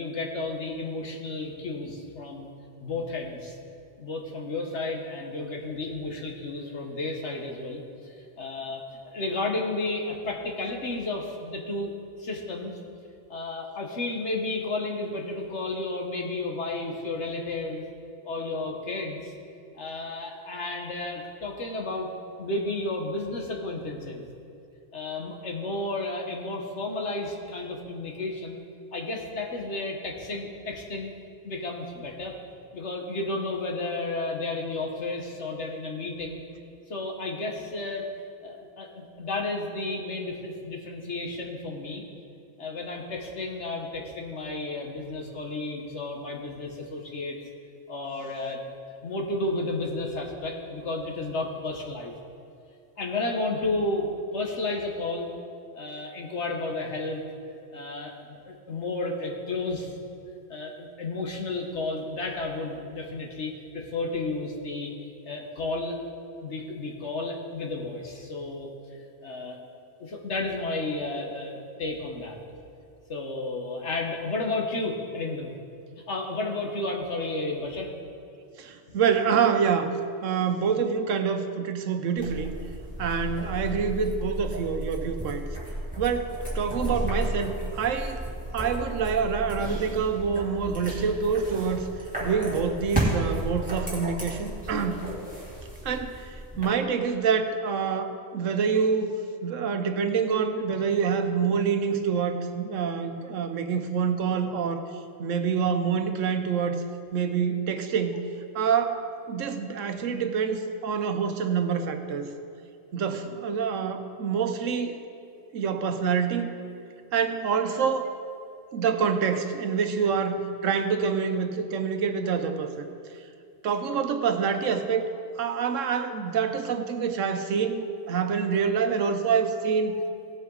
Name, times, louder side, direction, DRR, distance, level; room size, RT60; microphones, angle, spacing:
voice 1, 0.0-2.5 2.8-3.5 4.0-8.8 9.1-11.9 12.2-12.7 13.3-17.8 18.2-19.3 19.8-22.1 22.4-24.2 24.9-28.6 28.9-31.1 31.4-32.3 32.7-36.4 36.9-38.0 38.4-42.0 42.6-47.4 47.9-48.6 49.0-52.1 53.0-55.3 55.7-57.2 57.7-59.9 60.5-64.9 65.2-66.0 66.3-68.7 69.2-69.6 70.0-72.4 73.1-75.5 76.1-77.9, left 2 dB, 65° left, 1 dB, 1.6 m, -32 dB
voice 2, 78.6-79.9 80.2-82.5 83.0-85.4 86.0-88.2 88.5-91.9 92.2-95.0 95.8-99.2 99.4-104.8 105.2-106.8 107.1-108.3 108.5-109.0 109.3-112.3 112.9-115.0 115.5-116.5 117.1-118.1 118.7-122.9 123.6-125.1 125.4-129.9, right 6 dB, 85° right, 8 dB, 1.1 m, -26 dB
sound 1, 82.2-96.7, right 1 dB, 5° right, 2.5 m, -33 dB
17.5 x 7.6 x 3.9 m, 2.5 s
omnidirectional pair, 1.3 m